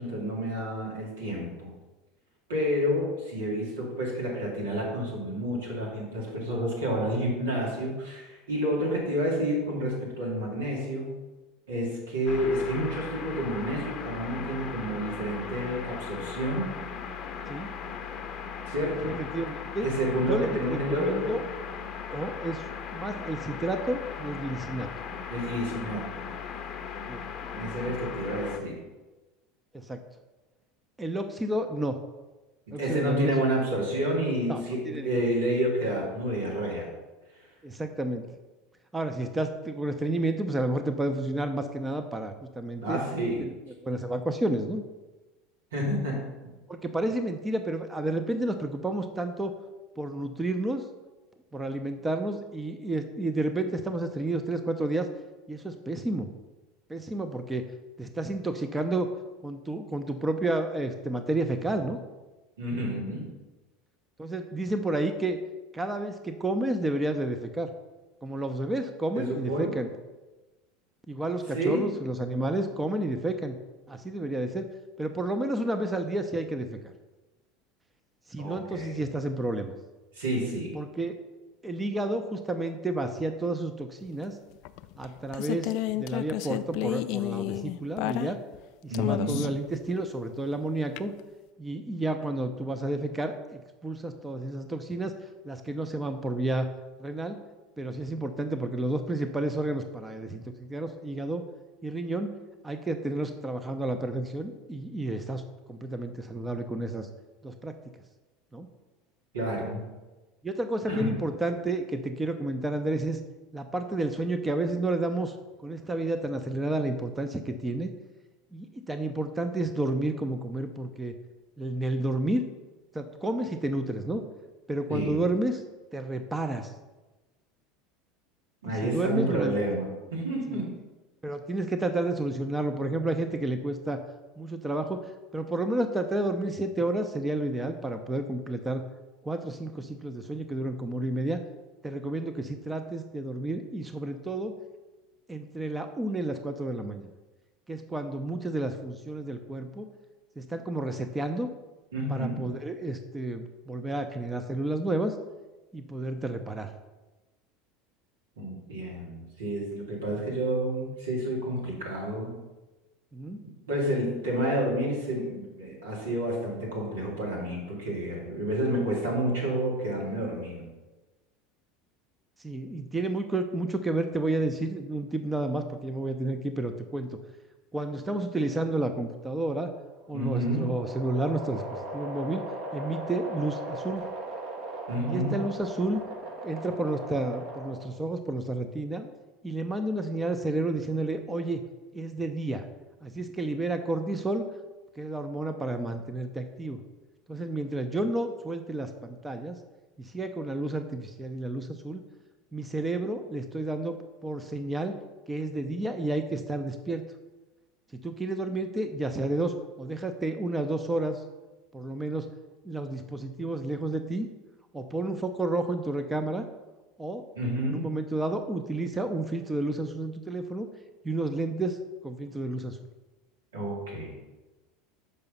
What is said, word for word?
entonces no me da el tiempo. Pero sí he visto pues que la creatina la consumen mucho la- las personas que van al gimnasio. Y lo otro que te iba a decir con respecto al magnesio es que, es que hay muchos tipos de magnesio, cada uno tiene como diferente absorción, ¿sí? Sí, ¿cierto? efectivamente. Que según Yo lo lo que que tengo entendido, recomiendo oh, es más el citrato y el glicinato. el glicinato, Sí, ese era el que te iba a decir. exacto. El óxido no. El óxido Ese de no tiene magnesio buena no. absorción y No, no sí, tiene ningún. he leído que da como diarrea. Exactamente. Ahora, si estás con estreñimiento, pues a lo mejor te puede funcionar más que nada para justamente Ah, tener sí. buenas evacuaciones, ¿no? Porque parece mentira, pero a- de repente nos preocupamos tanto por nutrirnos, por alimentarnos, y, y es- y de repente estamos estreñidos tres, cuatro días, y eso es pésimo. Pésimo porque te estás intoxicando con tu, con tu propia este, materia fecal, ¿no? Ujú. Entonces, dicen por ahí que cada vez que comes deberías de defecar. Como los bebés Se comen y supone. defecan. Igual los cachorros, Sí, los animales comen y defecan. Así debería de ser. Pero por lo menos una vez al día sí hay que defecar. Si no, ok. entonces sí estás en problemas. Sí, sí. Porque el hígado justamente vacía todas sus toxinas a Casetero través de la entra, vía cassette porta por, play por la y vesícula para. biliar y se Toma va todo al dos. intestino, sobre todo el amoníaco, y, y ya cuando tú vas a defecar expulsas todas esas toxinas, las que no se van por vía renal, pero sí es importante porque los dos principales órganos para desintoxicarlos, hígado y riñón, hay que tenerlos trabajando a la perfección y, y estás completamente saludable con esas dos prácticas, ¿no? Claro. Y otra cosa bien importante que te quiero comentar, Andrés, es la parte del sueño que a veces no le damos con esta vida tan acelerada la importancia que tiene. Y, y tan importante es dormir como comer, porque en el dormir, o sea, comes y te nutres, ¿no? Pero cuando Sí. duermes, te reparas. Y Ahí si está mi duermes durante... problema. Sí, pero tienes que tratar de solucionarlo. Por ejemplo, hay gente que le cuesta mucho trabajo, pero por lo menos tratar de dormir siete horas sería lo ideal para poder completar cuatro o cinco ciclos de sueño que duran como hora y media. Te recomiendo que sí trates de dormir y sobre todo entre la una y las cuatro de la mañana, que es cuando muchas de las funciones del cuerpo se están como reseteando para Ujú. poder este, volver a generar células nuevas y poderte reparar. Bien, sí, es, lo que pasa es que yo sí soy complicado. Ujú. Pues el tema de dormir se- eh, ha sido bastante complejo para mí porque a veces me cuesta mucho quedarme dormido. Sí, y tiene muy, co- mucho que ver, te voy a decir un tip nada más porque ya me voy a tener que ir, pero te cuento. Cuando estamos utilizando la computadora o nuestro Ujú. celular, nuestro dispositivo móvil, emite luz azul. Y esta luz Ujú. azul entra por, nuestra, por nuestros ojos, por nuestra retina, y le manda una señal al cerebro diciéndole, oye, es de día. Así es que libera cortisol, que es la hormona para mantenerte activo. Entonces, mientras yo no suelte las pantallas y siga con la luz artificial y la luz azul, mi cerebro le estoy dando por señal que es de día y hay que estar despierto. Si tú quieres dormirte, ya sea de dos, o déjate unas dos horas, por lo menos, los dispositivos lejos de ti, o pon un foco rojo en tu recámara, o en un Ujú. momento dado utiliza un filtro de luz azul en tu teléfono y unos lentes con filtro de luz azul. Ok.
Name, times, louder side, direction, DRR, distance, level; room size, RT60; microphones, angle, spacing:
voice 1, 0.0-1.7 2.5-11.2 11.7-16.6 18.7-19.2 19.8-21.3 25.3-26.0 27.5-28.8 32.7-36.9 42.8-43.4 45.7-46.3 62.6-63.3 69.1-69.7 71.5-71.9 78.4-79.0 80.1-80.7 88.9-89.5 109.3-109.8 110.9-111.2 124.9-125.2 128.6-130.7 151.9-152.4 158.4-162.3 163.7-170.7 180.1-180.7 184.9-185.3 217.4-217.8 223.5-224.2, equal, 90° right, -3 dB, 2.4 m, -29 dB
sound 1, 12.3-28.6, left 6 dB, 45° left, 0.8 m, -38 dB
voice 2, 19.0-19.9 20.2-21.4 22.1-24.9 27.1-27.2 29.7-30.0 31.0-32.0 32.7-33.4 34.5-35.2 37.6-38.2 38.9-43.0 43.4-43.5 43.8-44.8 46.7-49.5 50.0-50.8 51.5-55.1 55.5-56.3 56.9-57.6 58.0-59.1 59.4-62.0 64.2-65.4 65.7-67.7 68.2-69.9 71.1-73.6 73.9-74.7 75.0-76.9 78.3-79.7 80.7-81.2 81.6-84.4 85.0-88.4 88.8-91.1 91.6-95.2 95.4-96.7 97.0-97.4 97.8-101.5 101.8-102.4 102.6-105.4 105.7-107.1 107.4-107.7 108.5-108.7 110.4-113.2 113.5-115.3 115.6-117.9 118.5-121.1 121.6-122.4 122.9-124.2 124.7-125.6 125.9-126.7 128.7-129.5 130.5-130.7 131.2-134.0 134.4-138.8 139.2-141.4 141.8-144.5 145.3-147.1 147.7-149.9 150.4-151.5 152.1-155.2 155.7-156.7 163.1-163.4 172.4-177.1 177.7-179.7 180.1-182.4 182.7-184.0 185.1-186.0 186.4-189.1 189.4-191.6 191.9-192.7 193.0-194.4 195.0-196.8 197.3-199.6 200.0-202.0 202.5-205.0 205.3-207.0 208.0-211.2 211.7-212.3 212.6-214.3 214.7-216.4 217.0-217.2 217.6-220.7 221.0-221.8 222.0-222.8, right 2 dB, 15° right, 7 dB, 0.6 m, -31 dB
sound 2, 84.6-88.6 88.9-89.7 91.0-91.1, left 16 dB, 60° left, 0.3 m, -31 dB
sound 3, 179.9-188.0, right 1 dB, 65° right, 1.8 m, -38 dB
6.8 x 4.8 x 5.4 m, 1.2 s
hypercardioid pair, 90°, 0 cm